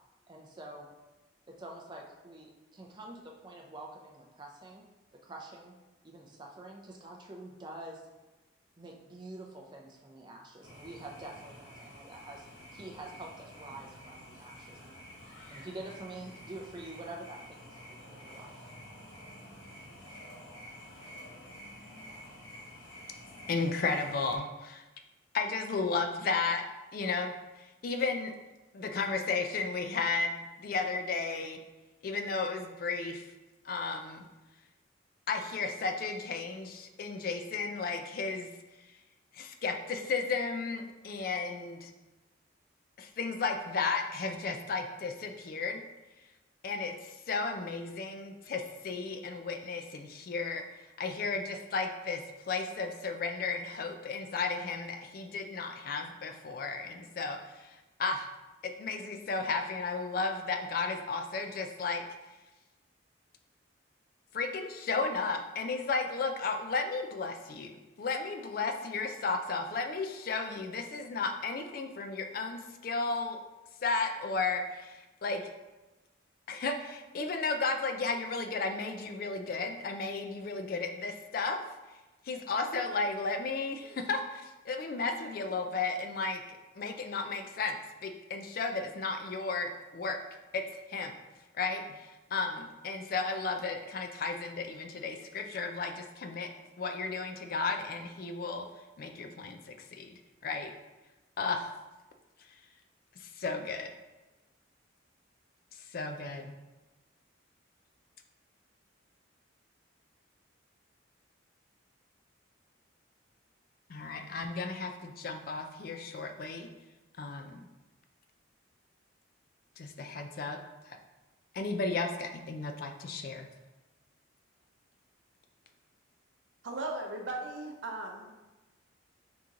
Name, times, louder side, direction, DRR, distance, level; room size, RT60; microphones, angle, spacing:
voice 1, 0.3-0.9 1.5-4.9 5.1-5.8 6.0-8.0 8.8-15.0 15.5-18.7, right 2 dB, 25° right, 0 dB, 0.5 m, -47 dB
sound 1, 10.6-24.4, equal, 75° left, 1.0 m, -50 dB
voice 2, 23.5-24.8 25.3-28.3 28.7-31.6 32.0-33.3 33.6-34.2 35.3-38.5 39.3-41.9 43.0-45.8 46.6-50.6 51.0-58.3 58.6-62.0 64.3-73.4 73.8-75.4 76.5-81.6 82.3-90.2 90.5-90.6 90.9-91.1 91.6-96.5 96.8-100.7 101.4-101.7 103.2-103.9 105.7-106.5 113.9-116.7 117.2-117.6 119.8-120.6 120.8-121.0 121.5-123.5, left 4 dB, 45° left, 5 dB, 0.3 m, -34 dB
voice 3, 126.6-128.3, right 2 dB, 70° right, 1 dB, 0.6 m, -37 dB
3.8 x 2.9 x 3.6 m, 1.1 s
head